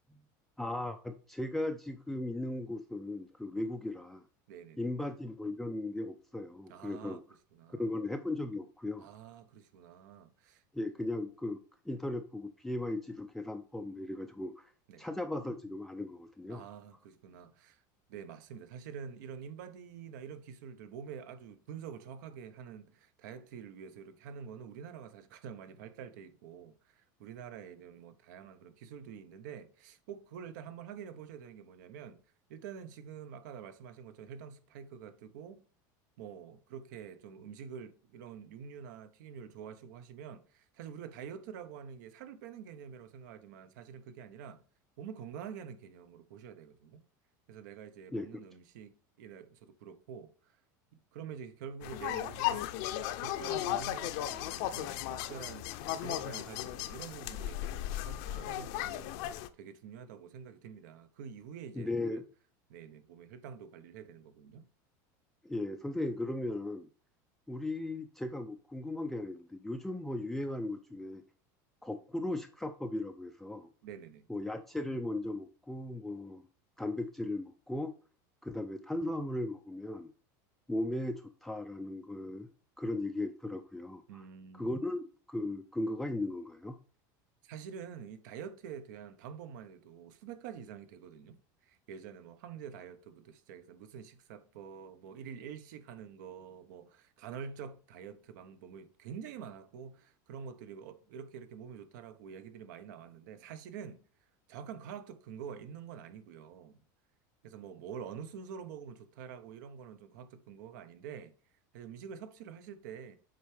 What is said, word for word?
아, 제가 지금 있는 곳은 그 외국이라 네네네. 인바디 뭐 이런 게 없어요. 아, 그래서 그런 그러시구나. 건 해본 적이 없고요. 아, 그러시구나. 예, 그냥 그 인터넷 보고 비엠아이 지수 계산법 뭐 이래가지고 네. 찾아봐서 지금 아는 거거든요. 아, 그러시구나. 네, 맞습니다. 사실은 이런 인바디나 이런 기술들, 몸에 아주 분석을 정확하게 하는 다이어트를 위해서 이렇게 하는 거는 우리나라가 사실 가장 많이 발달돼 있고, 우리나라에는 뭐 다양한 그런 기술들이 있는데, 꼭 그걸 일단 한번 확인해 보셔야 되는 게 뭐냐면, 일단은 지금 아까 다 말씀하신 것처럼 혈당 스파이크가 뜨고, 뭐, 그렇게 좀 음식을, 이런 육류나 튀김류를 좋아하시고 하시면, 사실 우리가 다이어트라고 하는 게 살을 빼는 개념이라고 생각하지만, 사실은 그게 아니라 몸을 건강하게 하는 개념으로 보셔야 되거든요. 그래서 내가 이제 예, 먹는 그렇죠. 음식에서도 그렇고, 그러면 이제 결국은 내가 Pasta che do, non posso dać masz mazmorze. 건강을 가져가지 이런 부분들이 되게 중요하다고 생각이 듭니다. 그 이후에 이제 네, 그 네네 몸의 혈당도 관리를 해야 되는 거거든요. 예, 선생님 그러면 우리 제가 뭐 궁금한 게 하나 있는데 요즘 뭐 유행하는 것 중에 거꾸로 식사법이라고 해서 네네네. 뭐 야채를 먼저 먹고 뭐 단백질을 먹고 그다음에 탄수화물을 먹으면 몸에 좋다라는 그 그런 얘기가 있더라고요. 음. 그거는 그 근거가 있는 건가요? 사실은 이 다이어트에 대한 방법만 해도 수백 가지 이상이 되거든요. 예전에 뭐 황제 다이어트부터 시작해서 무슨 식사법, 뭐 일일 일식 하는 거, 뭐 간헐적 다이어트 방법이 굉장히 많았고 그런 것들이 뭐 이렇게 이렇게 몸에 좋다라고 이야기들이 많이 나왔는데 사실은 정확한 과학적 근거가 있는 건 아니고요. 그래서 뭐 뭘 어느 순서로 먹으면 좋다라고 이런 거는 좀 과학적 근거가 아닌데 사실 음식을 섭취를 하실 때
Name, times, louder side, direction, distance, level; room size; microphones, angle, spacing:
voice 1, 0.6-4.2 4.8-7.2 7.7-9.1 10.7-14.7 15.0-16.6 48.1-48.3 61.8-62.2 65.4-66.9 67.5-71.2 71.8-73.7 74.3-76.5 76.8-77.9 78.4-80.1 80.7-82.5 82.8-84.2 84.6-86.8, left 1 dB, 5° left, 0.3 m, -37 dB
voice 2, 4.5-5.0 6.7-7.2 7.5-7.9 9.0-10.6 14.9-15.1 16.5-17.8 18.1-32.2 32.5-35.6 36.2-44.6 45.0-47.0 47.5-48.9 49.2-50.6 50.9-52.7 53.2-62.2 62.7-64.7 73.8-74.3 84.1-84.8 87.4-91.4 91.6-104.0 104.5-106.8 107.4-111.3 111.7-113.2, right 7 dB, 75° right, 1.0 m, -47 dB
sound 1, 51.8-59.5, left 13 dB, 55° left, 0.6 m, -36 dB
7.9 x 4.6 x 3.3 m
supercardioid pair, 160°, 10 cm